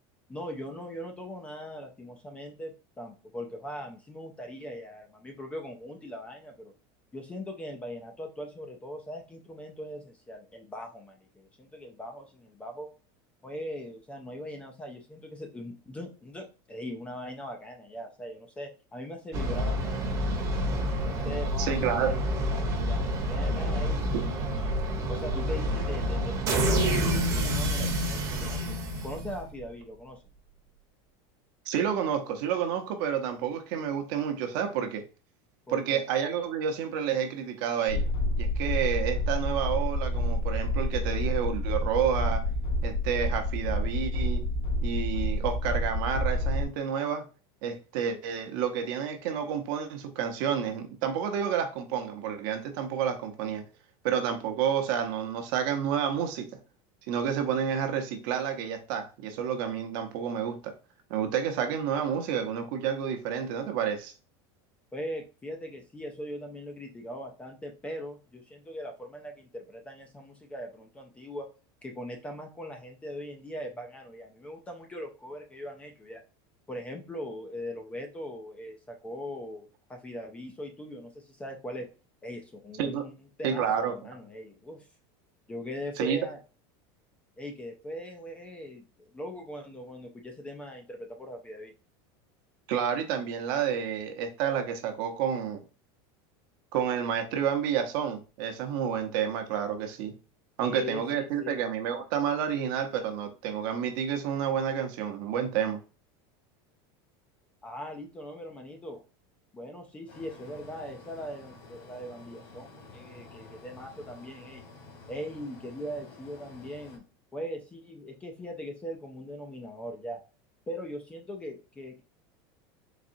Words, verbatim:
No, yo no, yo no toco nada, lastimosamente, tampoco, porque ah, a mí sí me gustaría ya armar mi propio conjunto y la vaina, pero yo siento que en el vallenato actual, sobre todo, ¿sabes qué instrumento es esencial? El bajo, marica. Yo siento que el bajo, sin el bajo, oye, o sea, no hay vallenato, o sea, yo siento que se... Ey, una vaina bacana ya, o sea, yo no sé, a mí me hace vibrar, no sé, Sí, no, claro. ya, o sea, tú te dices de, de, de, no, mira, ¿conoces a Fidaví? ¿Lo conoces? Sí lo conozco, sí lo conozco, pero tampoco es que me guste mucho, ¿sabes por qué? ¿Por Porque qué? hay algo que yo siempre les he criticado a ellos, y es que esta nueva ola, como por ejemplo el que te dije, Julio Rojas, este Jafí David y Oscar Gamarra, esa gente nueva, este, eh, lo que tienen es que no componen sus canciones. Tampoco te digo que las compongan, porque antes tampoco las componían, pero tampoco, o sea, no, no sacan nueva música, sino que se ponen es a reciclar la que ya está, y eso es lo que a mí tampoco me gusta. Me gusta que saquen nueva música, que uno escuche algo diferente, ¿no te parece? Pues fíjate que sí, eso yo también lo he criticado bastante, pero yo siento que la forma en la que interpretan esa música de pronto antigua, que conecta más con la gente de hoy en día, es bacano. Y a mí me gustan mucho los covers que ellos han hecho ya. Por ejemplo, eh, de los Betos eh, sacó a Fidaví, Soy Tuyo, no sé si sabes cuál es. Ey, eso es Sí, un, cl- un sí, temazo, claro. hermano. Ey, uf. Yo quedé Sí, fue, ey, que después, güey, loco cuando, cuando escuché ese tema interpretado por Rafi David. claro, y también la de esta, la que sacó con, con el maestro Iván Villazón. Ese es muy buen tema, claro que sí. Aunque Sí, tengo que sí, decirte que a sí. mí me gusta más la original, pero no tengo que admitir que es una buena canción, un buen tema. Ah, listo, no, mi hermanito. Bueno, sí, sí, eso es verdad. Esa es la de, de- la de Bandiazón, que, que, que es de mazo también, ey. Ey, quería decir yo también. Pues sí, es que fíjate que ese es el común denominador ya. Pero yo siento que, que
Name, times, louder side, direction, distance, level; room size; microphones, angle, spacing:
voice 1, 0.3-6.7 7.1-12.9 13.4-20.0 21.0-24.8 25.1-28.8 29.0-30.2 35.7-36.0 64.9-71.5 71.8-76.2 76.7-81.9 82.2-83.1 83.4-84.9 85.5-86.4 87.4-91.7 100.6-101.6 107.6-109.0 109.5-114.7 115.1-117.0 117.3-120.2 120.7-122.0, equal, 10° left, 0.4 m, -40 dB
sound 1, 19.3-29.6, equal, 25° right, 0.9 m, -28 dB
voice 2, 21.6-22.1 31.7-35.0 35.7-38.1 38.4-42.4 42.8-44.4 44.8-47.2 47.6-53.6 54.0-56.5 57.1-60.7 61.1-64.1 82.8-83.0 83.4-83.9 86.0-86.2 92.7-95.6 96.7-100.1 100.6-105.8, right 8 dB, 55° right, 0.8 m, -30 dB
sound 2, 37.9-46.6, left 1 dB, 75° left, 1.6 m, -28 dB
sound 3, 110.1-117.0, left 3 dB, 55° left, 1.4 m, -50 dB
4.1 x 3.6 x 2.6 m
supercardioid pair, 175°, 13 cm